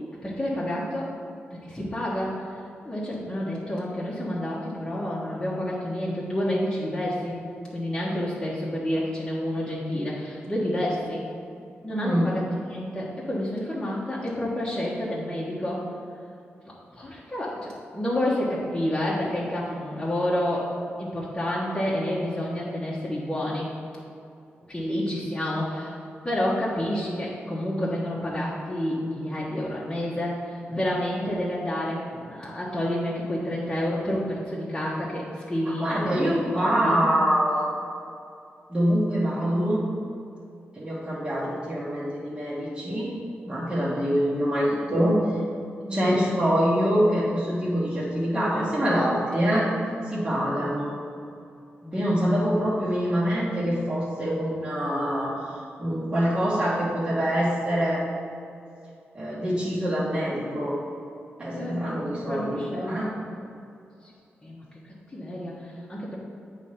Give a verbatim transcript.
Perché l'hai pagato? Perché si paga. Invece me l'ho detto, anche noi siamo andati, però non abbiamo pagato niente, due medici diversi, quindi neanche lo stesso per dire che ce n'è uno gentile, due diversi, non hanno mm. pagato niente. E poi mi sono informata, è proprio a scelta del medico. Ma porca, cioè, non voglio essere cattiva, eh, perché il caso è un lavoro importante e bisogna tenerseli buoni, fin lì ci siamo, però capisci che comunque vengono pagati migliaia di euro al mese, veramente deve andare a togliermi anche quei trenta euro per un pezzo di carta che scrivi. Guarda, io qua dovunque vado, e mi ho cambiato ultimamente di medici, ma anche dal mio marito, c'è il foglio che ha questo tipo di certificato, assieme ad altri, eh, si pagano. Io non sapevo proprio minimamente che fosse una, un qualcosa che poteva essere eh, deciso dal medico. Eh, se ne fanno di soldi, eh? Sì, ma che cattiveria, anche per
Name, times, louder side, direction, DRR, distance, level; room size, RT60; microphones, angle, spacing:
voice 1, 0.2-1.1 1.5-2.5 2.8-7.4 7.7-11.2 11.8-12.4 12.7-15.9 16.6-20.7 21.0-23.7 24.7-26.0 26.2-37.0 45.8-46.3 51.8-52.0 61.5-61.8 62.1-63.2 64.4-66.2, left 1 dB, 15° left, -7 dB, 1.0 m, -29 dB
voice 2, 11.9-12.3 35.8-37.7 38.7-39.8 40.7-43.1 43.5-45.4 45.9-49.7 50.0-50.9 51.9-58.1 59.1-60.8 61.4-63.1, equal, 25° right, -9 dB, 1.2 m, -25 dB
8.1 x 3.3 x 5.7 m, 2.5 s
wide cardioid pair, 115°, 4 cm